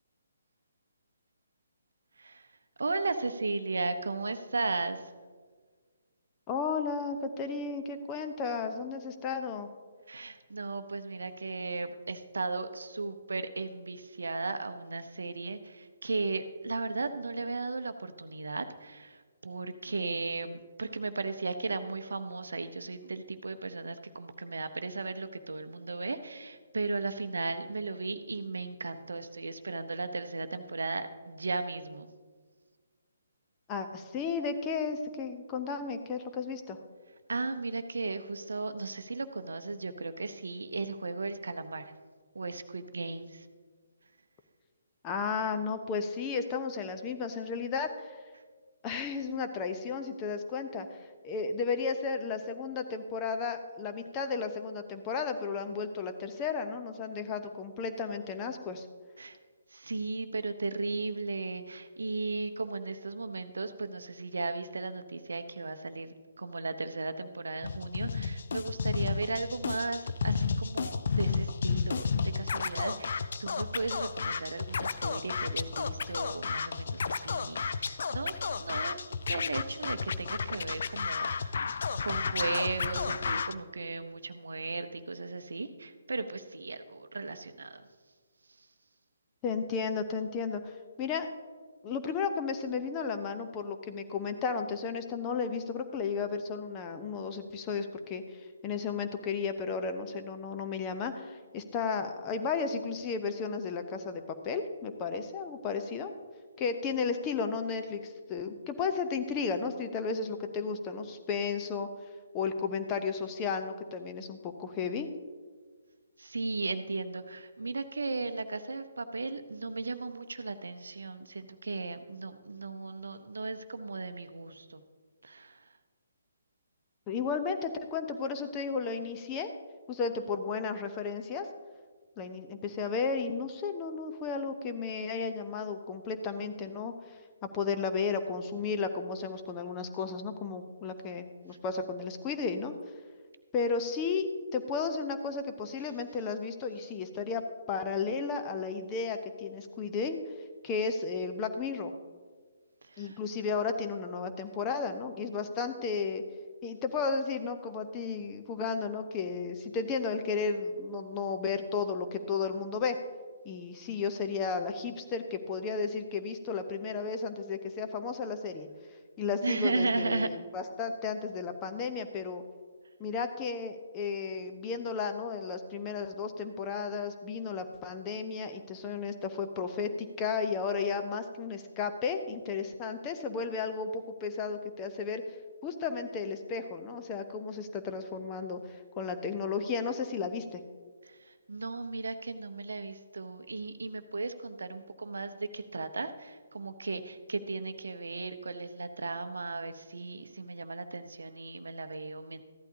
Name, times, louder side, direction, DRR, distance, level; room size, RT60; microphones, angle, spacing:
voice 1, 2.8-5.0 10.1-32.1 37.3-41.9 42.3-43.5 59.2-59.4 59.7-78.3 78.6-79.0 79.3-87.8 116.2-124.8 125.2-125.6 152.8-153.2 169.4-170.3 191.1-202.4, right 3 dB, 65° right, 10 dB, 0.7 m, -36 dB
voice 2, 6.5-9.7 33.7-36.8 45.0-48.2 48.8-58.9 89.4-91.3 91.8-106.1 106.6-111.9 112.3-115.1 127.1-129.5 129.9-131.5 132.2-137.2 137.5-142.7 143.5-147.4 147.7-150.2 150.6-151.9 153.0-156.2 156.6-163.0 163.4-168.7 169.2-172.4 173.0-185.2 185.6-190.6, left 5 dB, 20° left, 7 dB, 0.7 m, -33 dB
Scratching (performance technique), 67.6-83.5, left 5 dB, 50° left, 0.4 m, -32 dB
14.5 x 11.5 x 2.8 m, 1.5 s
figure-of-eight pair, 135°, 0 cm